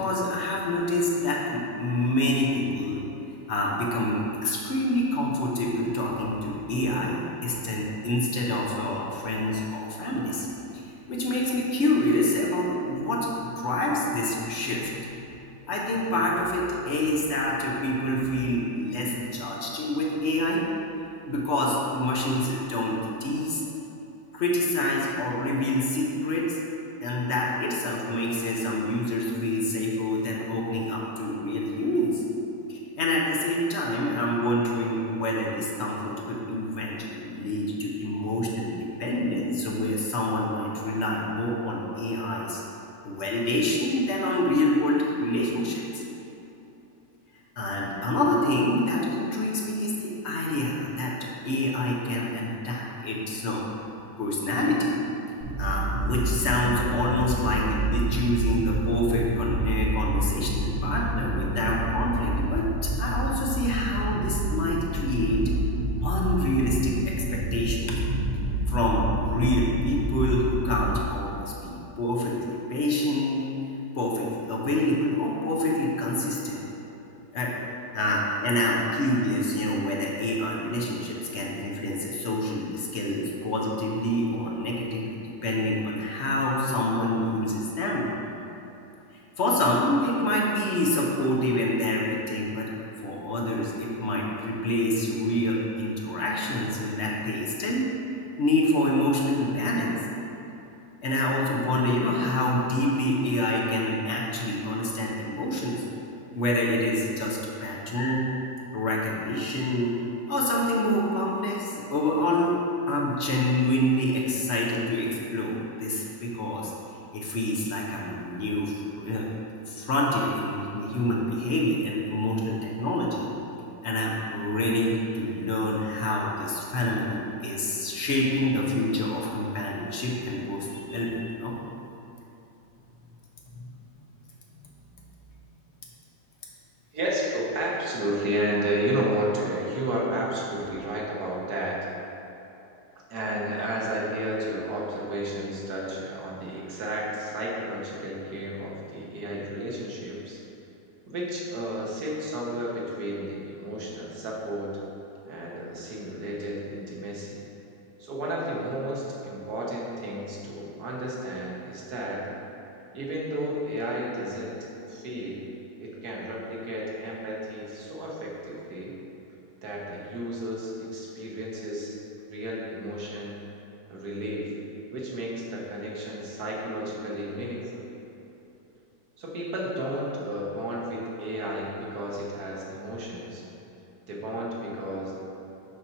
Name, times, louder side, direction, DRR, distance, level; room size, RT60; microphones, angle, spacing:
voice 1, 0.0-3.0 3.5-10.5 10.7-15.2 15.7-20.6 21.3-23.6 24.3-26.6 27.0-32.2 32.7-42.6 43.0-46.0 47.6-53.6 54.2-55.0 55.6-65.4 66.0-67.9 68.7-73.5 73.9-76.7 77.3-77.6 77.9-88.1 89.4-92.7 93.0-97.9 98.4-100.0 101.0-105.8 106.3-108.2 108.7-109.9 110.3-112.6 112.9-116.7 117.1-119.3 119.7-123.3 123.8-131.5 133.5-133.7, left 1 dB, 55° left, -3 dB, 0.9 m, -27 dB
sound 1, 55.4-71.0, right 1 dB, 50° right, 0.7 m, -28 dB
voice 2, 136.9-141.8 143.1-150.4 151.1-154.8 155.3-157.4 158.0-162.2 162.9-164.6 164.9-165.4 165.8-168.9 169.6-172.0 172.3-173.3 173.9-174.5 174.9-177.9 179.2-183.4 184.1-185.2, right 1 dB, 75° right, -3 dB, 1.6 m, -32 dB
6.7 x 2.9 x 5.4 m, 2.9 s
omnidirectional pair, 1.7 m